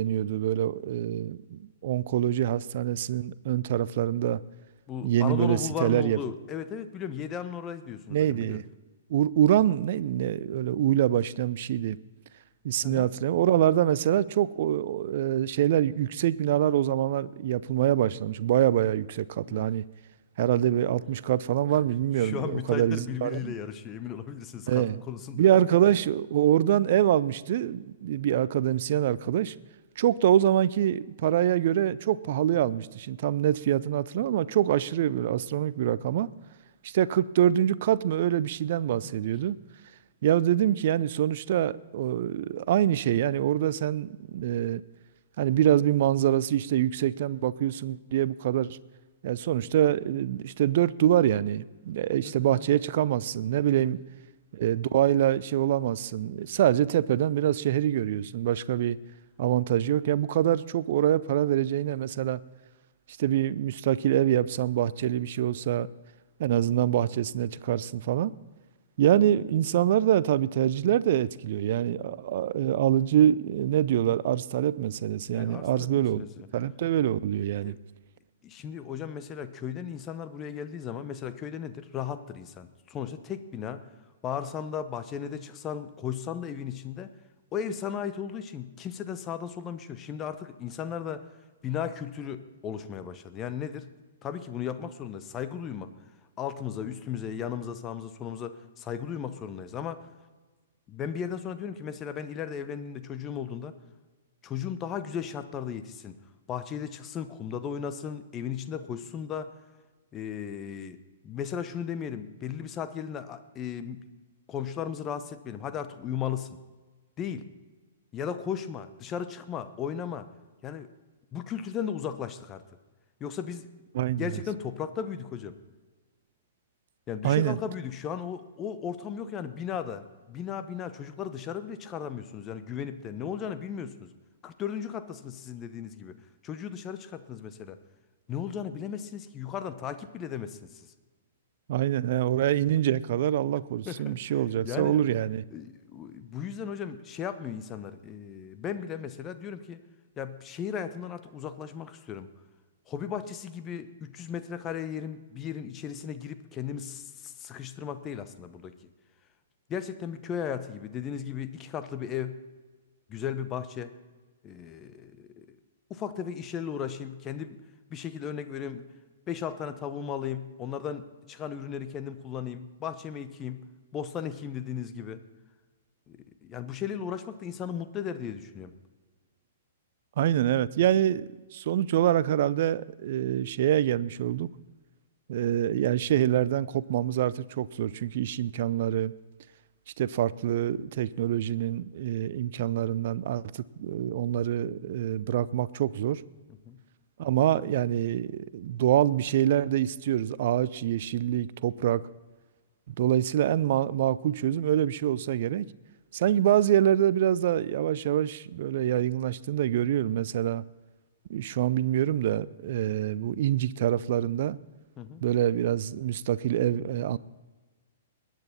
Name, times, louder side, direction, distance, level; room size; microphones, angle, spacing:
voice 1, 0.0-4.4 5.0-6.2 8.1-8.6 9.1-12.0 12.6-19.8 20.4-23.5 24.7-25.0 25.3-29.5 30.0-36.3 36.8-39.6 40.2-44.8 45.4-48.8 49.2-54.0 54.5-59.0 59.4-62.4 63.2-65.9 66.4-68.3 69.0-76.3 76.5-77.7 123.9-124.2 127.2-127.6 141.7-145.4 180.2-181.3 181.5-184.5 185.3-189.1 190.0-196.2 197.2-202.0 203.0-205.7 206.1-210.6 211.3-214.6 215.2-217.2, right 11 dB, 50° right, 0.4 m, -25 dB
voice 2, 4.9-8.6 12.8-13.1 19.5-19.7 22.2-25.6 52.2-52.7 53.8-53.9 75.3-76.5 77.6-77.8 78.4-83.9 84.2-87.1 87.5-91.3 91.6-93.9 94.2-95.9 96.4-100.1 100.9-103.8 104.4-106.2 106.5-109.5 110.1-111.0 111.2-114.0 114.5-116.6 117.2-117.5 118.1-120.3 120.6-120.9 121.3-122.6 123.2-123.7 124.0-125.6 127.1-134.1 134.4-136.2 136.4-137.8 138.3-140.9 143.8-145.0 145.5-149.8 150.2-152.3 152.9-158.7 159.7-162.4 163.1-163.9 164.4-165.6 165.9-167.6 167.9-168.9 169.3-173.6 173.9-175.2 176.1-178.7 196.7-196.8 215.0-215.2, left 8 dB, 25° left, 0.9 m, -36 dB
21.0 x 9.2 x 4.2 m
figure-of-eight pair, 110°, 0 cm